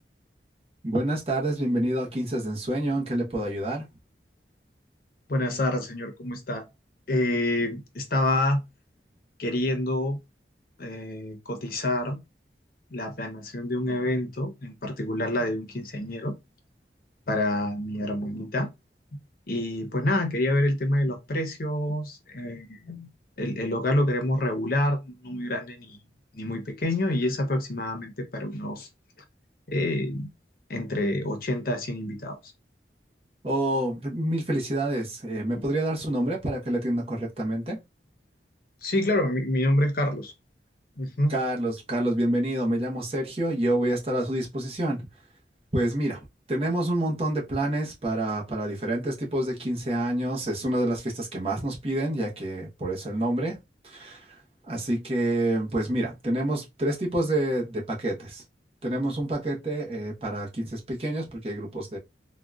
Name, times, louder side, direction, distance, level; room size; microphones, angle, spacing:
voice 1, 0.8-3.8 33.4-37.8 41.3-45.1 45.7-53.6 53.8-54.4 54.7-58.4 58.8-62.0, right 1 dB, 35° right, 0.9 m, -28 dB
voice 2, 5.3-6.7 7.1-8.6 9.4-10.2 10.8-12.2 12.9-16.3 17.3-18.7 19.1-19.2 19.5-23.1 23.4-26.0 26.3-28.9 29.7-30.3 30.7-32.4 38.8-40.3 41.0-41.3, left 1 dB, 55° left, 0.7 m, -27 dB
3.7 x 2.3 x 2.3 m
head